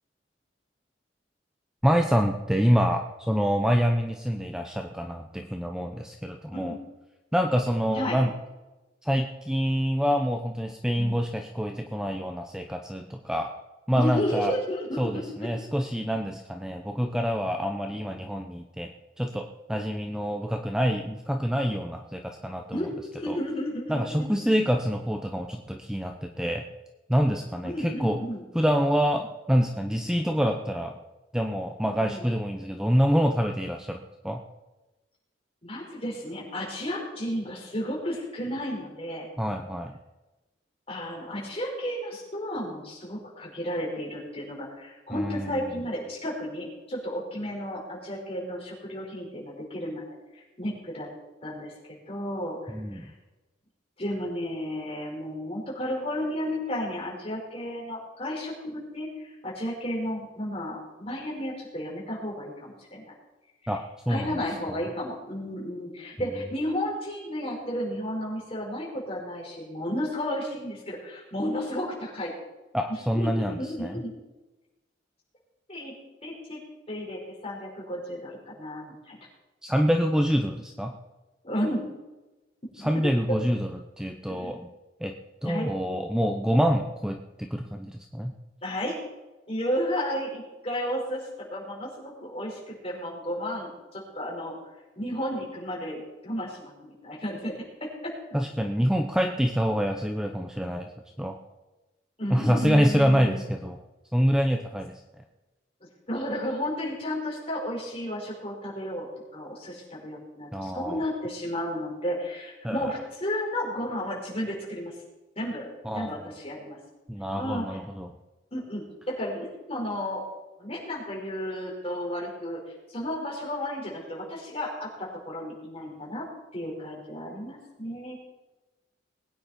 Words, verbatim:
マイさんって今、そのマイアミに住んでいらっしゃるかなっていうふうに思うんですけれども、なんかその、はい。なん、最近はもう本当にスペイン語しか聞こえてこないような生活とか、まあなんか、そうですね、少しなんですかね、僕からはあんまり今日本にいて、ちょっと馴染みの深くない、深くないような生活かなと思うんですけど、なんか食生活の方とかもちょっと気になってて、なんですかね、結構普段は、なんですかね、自炊とかだったら、でも、まあ外食でもいいんですけど、どんなものを食べていらっしゃるんですか？まずですね、アジア人がすごく少ないので、はいはあの、アジア系のストアもすごく限られているっていうのが、い。うー本当最近まん。で近くにちょっと大きめのアジア系の食料品店ができるまでネックだったんですけど、うん。でもね、もう本当カリフォルニアみたいにアジア系の外食もね、アジア系のものは、マイアミはちょっとやめた方がいいかもしれない。あ、そうなんで入らない方がいいすね。かも。うんうん。で、日え本人がやってる日本のお店はないことはないし、ものすごい美味しいんですけど、ものすごく高い。あ、そんなになんですね。で、行ってチップ入れてさんびゃくごじゅうドルかな、みたいな。さんびゃくごじゅうドルですか？ うん。さんびゃくごじゅう ドルっていうと、えっと、はい。もうごまん超えてくる感じですかね。はい。夕飯一回お寿司とかものすごく美味しくてもごまん、ちょっとあの、日本に行くまで我慢しますみたいなね。確かに日本帰ってきた方が安いぐらいかもしれないです。ちょうっと。さすがにそれはないですけん。ど、そんぐらいには高いですね。そうだから本当にちゃんとした美味しい和食を食べようとか、お寿司食べようってなるあと、そうなってしまうので、あ、もう普へ通のご飯は自分で作ります。全部、え、全部あ私やります。あ、なるほど、うん。なるほど。うんうん。だからいつもの、ね、なんか言うと悪く、その場所が悪いんじゃなくて、私があったところにいないんだなっていう感じはありますね。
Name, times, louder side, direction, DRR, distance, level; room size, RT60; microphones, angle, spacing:
voice 1, 1.8-6.7 7.3-8.3 9.0-13.5 13.9-14.5 15.0-18.9 19.2-22.9 23.3-23.4 23.9-26.6 27.1-28.2 28.5-30.9 31.3-34.4 39.4-39.9 45.1-45.6 52.7-53.1 63.7-63.8 64.1-64.4 72.7-73.5 73.8-74.0 79.6-80.9 82.8-83.7 84.0-84.7 85.0-85.1 85.4-88.3 98.3-100.9 101.2-101.3 102.3-103.8 104.1-105.0 110.5-111.0 112.6-112.9 115.8-116.3 117.1-118.1, equal, 5° right, 4 dB, 0.7 m, -26 dB
voice 2, 13.9-15.5 22.7-24.3 27.6-28.4 32.0-32.3 35.6-39.3 40.9-50.0 50.3-51.1 51.4-53.1 54.0-63.0 63.6-63.7 64.1-72.3 72.9-74.1 75.7-75.9 76.2-76.6 76.9-79.2 81.4-81.9 82.8-83.1 84.3-84.5 85.4-85.7 88.6-89.0 89.5-94.6 95.0-97.5 97.8-98.1 102.2-103.5 106.1-109.1 109.3-114.9 115.4-115.7 115.9-116.8 117.4-117.8 118.5-120.2 120.6-122.6 122.9-126.3 126.5-128.2, equal, 30° left, -3 dB, 4.8 m, -33 dB
21.0 x 9.6 x 4.4 m, 1.1 s
head